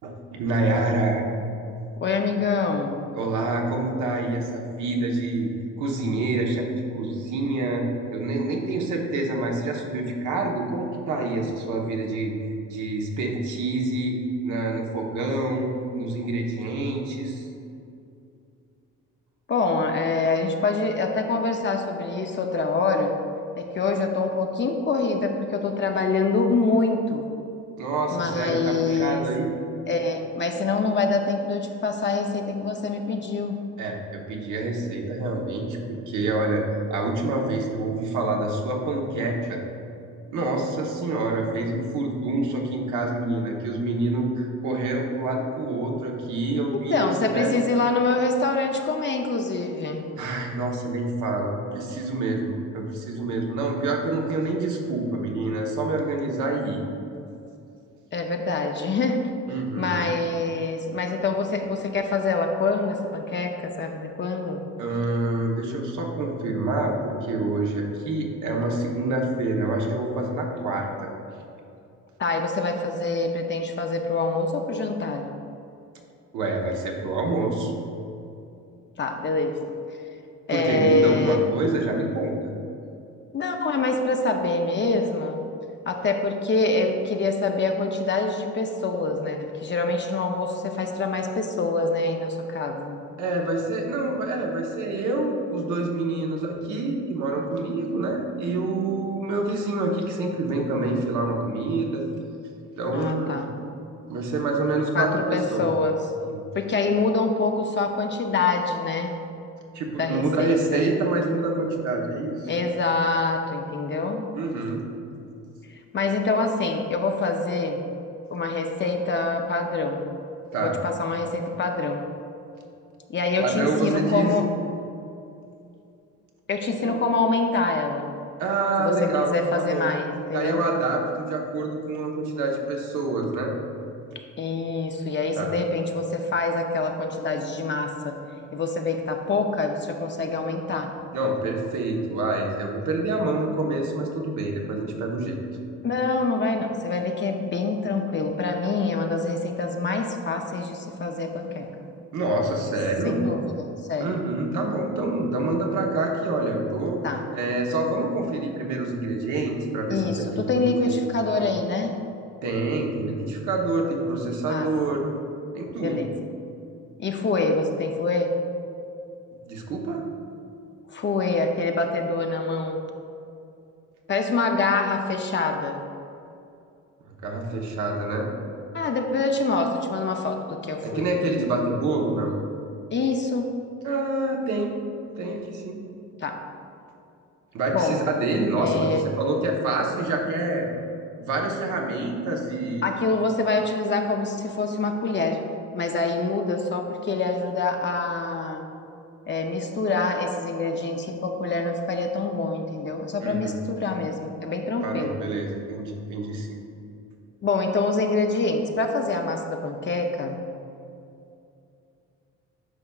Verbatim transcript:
Nayara, Oi, amigão. olá, como tá aí essa vida de cozinheira, chefe de cozinha? Eu nem, nem tenho certeza, mas você já subiu de cargo? Como que tá aí essa sua vida de, de expertise na, no fogão, nos ingredientes? Bom, é, a gente pode até conversar sobre isso outra hora. É que hoje eu tô um pouquinho corrida porque eu tô trabalhando muito, Nossa, sério, tá puxado mas aí? é, mas senão não vai dar tempo de eu te passar a receita que você me pediu. É, eu pedi a receita realmente, porque olha, a última vez que eu ouvi falar da sua panqueca, nossa senhora, fez um furdunço aqui em casa, menina, que os meninos correram para um lado e pro outro aqui. Eu e Então, eles você tiveram. precisa ir lá no meu restaurante comer, inclusive. Ai, nossa, nem fala. Preciso mesmo. Eu preciso mesmo. Não, pior que eu não tenho nem desculpa, menina. É só me organizar e ir. É verdade. Uhum. Mas, mas então você, você quer fazer ela quando, essa panqueca? Você vai fazer quando? Ahn, deixa eu só confirmar, porque hoje aqui é uma segunda-feira. Eu acho que eu vou fazer na quarta. Tá, e você vai fazer, pretende fazer pro almoço ou pro jantar? Ué, vai ser pro almoço. Tá, beleza. Por quê? Muda alguma É, coisa? Já me conta. Não, é mais para saber mesmo. Até porque eu queria saber a quantidade de pessoas, né? Porque geralmente no almoço você faz para mais pessoas, né, aí na sua casa. É, vai ser. Não, é, vai ser eu, os dois meninos aqui que moram comigo, né? E o meu vizinho aqui que sempre vem também filar uma comida. Ah, Então, tá. vai ser mais ou menos quatro Quatro pessoas. pessoas. Porque aí muda um pouco só a quantidade, né, Tipo, da muda a receita. receita, mas muda a quantidade, é isso? Exato, entendeu? Uhum. Mas então assim, eu vou fazer uma receita padrão. Vou te Tá. passar uma receita padrão. E aí eu te Padrão você ensino diz. como eu te ensino como aumentar ela, se Ah, você legal, quiser por fazer favor. mais, Aí eu entendeu? adapto de acordo com a quantidade de pessoas, né? Isso, e aí se de Tá. repente você faz aquela quantidade de massa e você vê que tá pouca, aí você já consegue aumentar. Não, perfeito. Vai. Eu vou perder a mão no começo, mas tudo bem. Depois a gente pega o jeito. Não, não vai não. Você vai ver que é bem tranquilo. Pra mim é uma das receitas mais fáceis de se fazer a panqueca. Nossa, sério? Sem dúvida, sério. Uhum, tá bom, então, então manda pra cá que, olha, eu tô. Tá. É, só vamos conferir primeiro os ingredientes pra ver se eu Isso. Tu tenho tem tudo. liquidificador aí, né? Tem, tem liquidificador, tem Ah, processador, tem tudo. beleza. E fouet, você tem fouet? Desculpa? Fouet, aquele batedor na mão. Parece uma garra fechada. Garrafa fechada, né? Ah, depois eu te mostro, eu te mando uma foto do que eu É que nem fui. aquele de bater bolo, não? Isso, Ah, tem. Tem aqui sim. tá. Vai precisar Bom, dele. Nossa, mas você é, falou que é fácil e já quer várias ferramentas e. aquilo você vai utilizar como se fosse uma colher, mas aí muda só porque ele ajuda a é, misturar esses ingredientes que com a colher não ficaria tão bom, entendeu? É só para Uhum. misturar mesmo, é bem Ah, não, tranquilo. beleza, entendi, entendi sim. Bom, então os ingredientes. Para fazer a massa da panqueca,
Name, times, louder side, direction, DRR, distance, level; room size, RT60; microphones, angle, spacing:
voice 1, 0.0-1.3 3.1-5.5 5.8-12.3 12.7-14.2 14.4-17.5 27.8-29.5 33.8-36.6 36.9-39.6 40.3-47.6 50.2-56.8 59.5-60.0 64.8-71.1 76.3-77.7 80.5-82.5 93.2-102.1 102.8-103.4 104.1-105.6 106.3-106.5 109.7-112.5 114.3-114.8 120.5-120.8 123.4-124.3 126.8-126.9 128.4-129.9 130.3-133.5 135.4-135.5 141.1-145.4 152.1-153.2 154.0-157.0 157.3-161.0 161.4-161.5 162.4-165.0 165.5-166.1 169.4-170.0 177.2-178.3 180.8-182.4 183.8-184.7 185.2-185.8 187.5-190.7 191.2-192.8 203.2-203.6 204.8-206.5, right 2 dB, 75° right, 1 dB, 1.0 m, -27 dB
voice 2, 2.0-3.0 19.5-23.2 23.6-27.3 28.1-29.3 29.9-33.6 46.7-50.1 58.1-59.2 59.8-64.6 72.2-75.3 79.0-79.5 80.5-81.4 83.3-85.4 85.9-93.0 102.9-103.5 104.9-106.0 106.5-109.1 110.0-110.8 112.5-114.2 115.9-117.8 118.3-120.0 120.6-122.0 123.1-124.5 126.5-128.1 128.8-130.6 134.4-138.2 138.5-140.9 145.8-151.7 153.0-154.2 157.0-157.3 159.9-162.0 164.5-164.7 165.8-166.1 167.0-168.3 170.9-172.8 174.1-175.8 178.7-181.1 182.9-183.5 186.2-186.4 187.7-188.0 188.6-189.0 192.8-195.4 195.7-198.6 199.3-205.2 207.4-210.4, left 3 dB, 40° left, 4 dB, 0.5 m, -25 dB
9.6 x 5.4 x 2.3 m, 2.6 s
cardioid pair, 90°, 30 cm